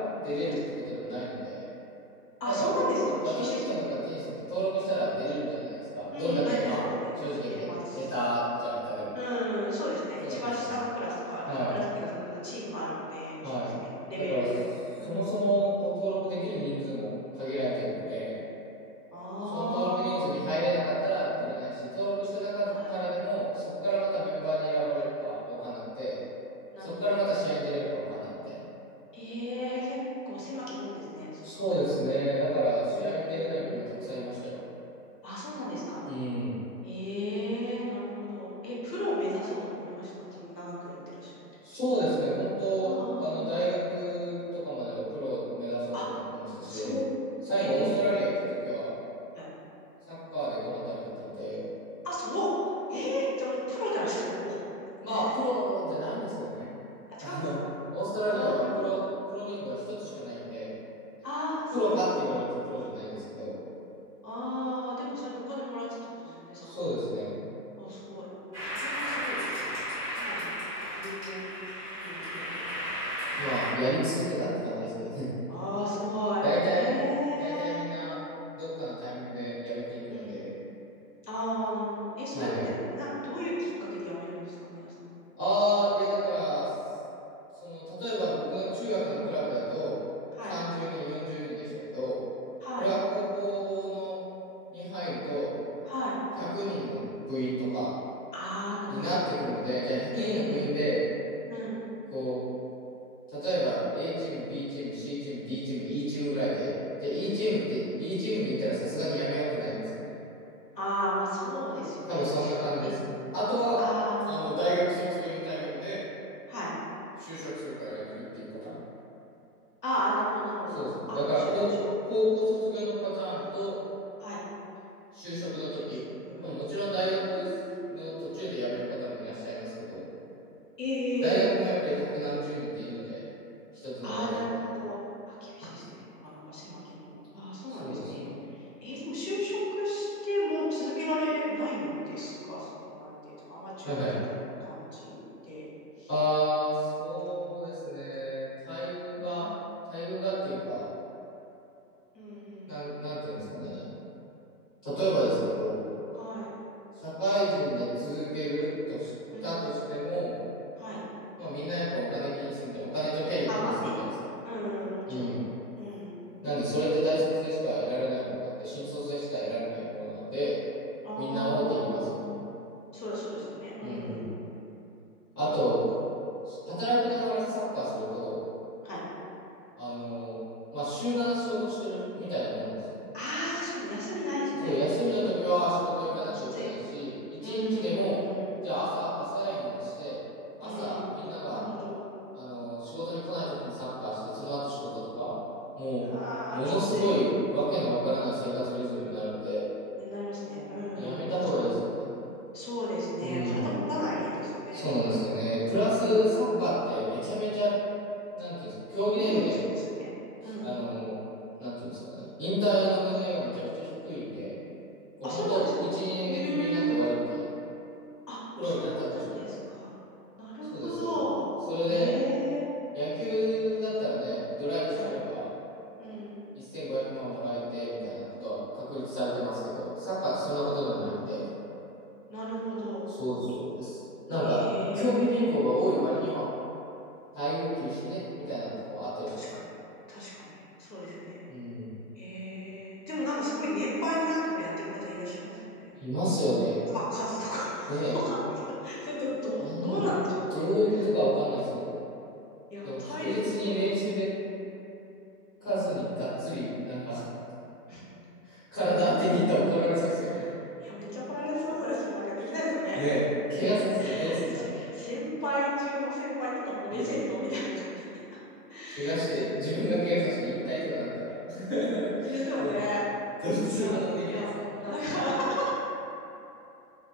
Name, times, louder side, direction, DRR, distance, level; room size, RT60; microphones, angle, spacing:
voice 1, 0.2-1.6 2.4-2.7 3.2-6.8 7.2-7.7 7.9-9.2 10.2-10.7 11.5-11.7 13.4-13.7 14.3-14.5 15.0-18.3 19.5-26.2 26.8-28.6 31.4-34.6 36.0-36.5 41.6-42.9 43.2-46.9 47.5-48.9 50.1-51.6 55.0-56.7 57.2-57.6 57.9-59.0 59.3-60.7 61.7-63.5 66.6-67.4 73.4-75.3 76.4-76.9 77.4-78.1 78.5-80.5 82.3-82.7 85.4-86.7 87.6-89.9 90.5-91.6 91.9-92.2 92.8-94.2 94.7-95.5 96.4-97.9 98.9-101.0 102.1-102.4 103.3-106.7 107.0-110.0 112.1-113.8 114.3-116.0 117.2-118.8 120.7-121.7 122.1-123.7 125.1-126.0 126.4-127.5 127.9-130.0 131.2-133.2 133.7-134.6 137.7-138.1 143.8-144.1 146.1-149.5 149.9-150.9 152.6-153.9 154.8-155.8 157.0-159.1 159.4-160.3 161.4-164.0 165.1-165.4 166.4-170.5 171.2-172.4 173.8-174.2 175.3-175.8 176.4-178.4 179.8-180.3 180.7-182.9 184.6-188.2 188.6-190.2 190.6-191.6 192.3-195.3 195.8-196.0 196.5-199.7 200.9-202.2 203.2-203.6 204.7-207.7 208.3-209.6 210.4-211.2 211.6-214.6 215.2-217.4 218.6-219.5 220.7-221.2 221.7-222.1 222.9-225.5 226.5-231.4 233.1-234.0 234.3-234.6 234.9-236.5 237.3-239.5 241.5-241.9 246.0-246.9 247.9-248.1 249.6-250.0 250.5-251.9 252.8-254.2 255.6-257.2 258.4-260.4 262.9-263.2 263.5-264.8 266.9-267.1 269.0-272.7 273.4-274.4, equal, 15° left, -16 dB, 0.8 m, -30 dB
voice 2, 2.4-3.8 6.1-7.1 7.5-8.1 9.1-14.6 15.0-15.3 19.1-20.2 22.7-23.0 26.7-27.2 29.1-30.0 30.2-31.8 32.9-34.1 35.2-36.0 36.8-41.3 42.8-43.5 45.9-46.1 46.7-47.0 47.6-48.1 49.3-49.5 52.0-54.6 55.1-55.4 57.2-57.7 58.3-58.9 61.2-62.4 64.2-66.7 67.8-68.3 68.6-69.8 70.1-70.5 70.9-71.4 71.9-72.5 73.1-73.5 75.5-77.8 80.1-80.6 81.2-85.1 89.0-89.3 90.3-90.6 92.6-92.9 95.8-96.2 98.3-99.2 100.1-100.7 101.5-101.8 107.1-107.7 110.7-112.5 112.8-112.9 113.8-114.3 116.5-116.7 119.8-121.7 124.2-124.4 125.7-126.0 126.2-126.6 127.2-127.8 128.0-128.4 130.8-131.5 134.0-135.0 135.3-145.7 146.0-146.1 149.2-149.7 152.1-152.7 156.1-156.5 159.3-159.5 160.8-161.0 163.5-163.9 164.4-165.3 165.8-166.1 171.0-172.5 172.9-174.3 176.7-176.9 178.8-179.0 183.1-184.7 186.1-186.7 187.4-188.5 190.6-191.1 191.5-191.9 196.0-196.6 196.9-197.1 199.9-201.3 202.5-205.2 205.8-206.7 209.1-210.1 210.4-210.7 215.2-215.9 216.3-216.9 218.3-218.4 218.6-220.0 220.4-221.5 221.9-222.6 224.9-225.1 226.0-226.4 230.8-231.5 232.3-233.1 234.4-235.6 239.3-239.6 240.1-241.4 242.2-246.0 246.9-248.4 248.6-251.0 252.7-253.9 255.6-255.9 257.9-258.1 260.2-263.0 264.0-264.4 264.7-268.2 268.7-269.2 269.7-269.8 270.6-270.9 272.2-273.0 273.7-274.0 274.2-275.7, equal, 80° left, -7 dB, 0.9 m, -34 dB
sound 1, 68.5-73.7, equal, 20° right, 0.6 m, -34 dB
2.2 x 2.0 x 2.9 m, 2.8 s
figure-of-eight pair, 145°, 49 cm